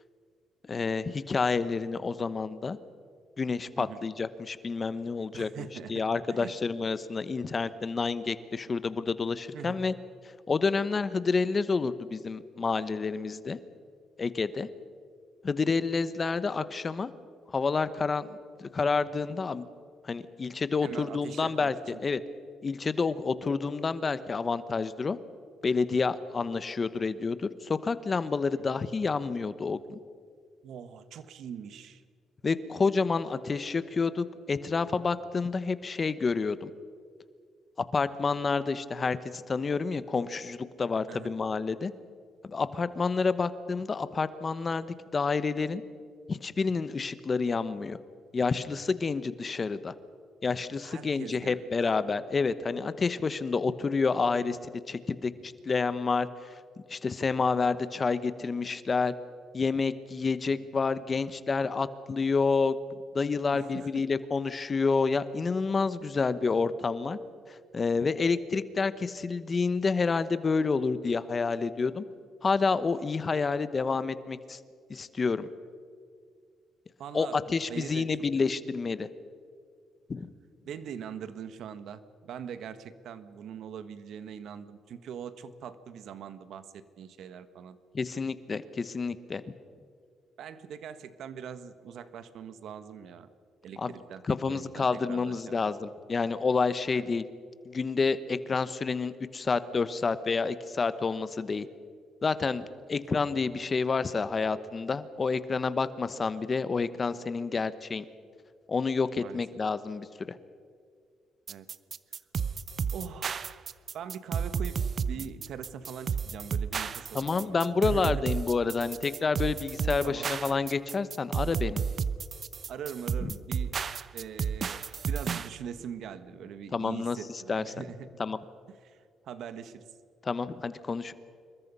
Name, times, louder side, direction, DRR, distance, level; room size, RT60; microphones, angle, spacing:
voice 1, 0.6-2.8 3.4-9.9 10.5-13.6 14.2-14.7 15.4-17.1 17.5-18.3 18.6-19.7 20.0-22.2 22.6-25.2 25.6-30.0 32.4-36.7 37.9-41.9 42.4-45.8 46.3-48.0 48.3-49.9 50.4-54.6 54.9-56.6 56.9-59.1 59.5-62.7 63.1-67.2 67.5-72.0 72.4-74.6 74.9-75.5 77.1-79.1 80.1-80.3 87.9-89.4 93.8-93.9 94.3-97.2 97.7-101.7 102.2-108.0 108.7-110.4 117.1-121.8 123.2-123.3 126.7-127.2 127.5-127.6 128.2-128.4 130.2-131.1, left 4 dB, 35° left, 14 dB, 1.1 m, -29 dB
voice 2, 5.3-6.5 9.5-9.9 20.8-22.0 28.5-28.8 30.6-32.0 41.1-41.3 50.8-51.6 60.4-60.5 63.5-64.1 77.0-78.2 80.6-87.8 90.4-93.3 93.6-95.5 96.9-97.2 109.2-109.4 111.5-111.7 112.9-113.4 113.9-118.3 120.0-120.3 122.7-123.8 124.1-128.1 128.7-129.9, right 8 dB, 75° right, 12 dB, 1.5 m, -42 dB
sound 1, 111.5-125.5, right 6 dB, 50° right, 0.8 m, -32 dB
27.0 x 22.5 x 5.6 m, 2.1 s
cardioid pair, 90°, 0 cm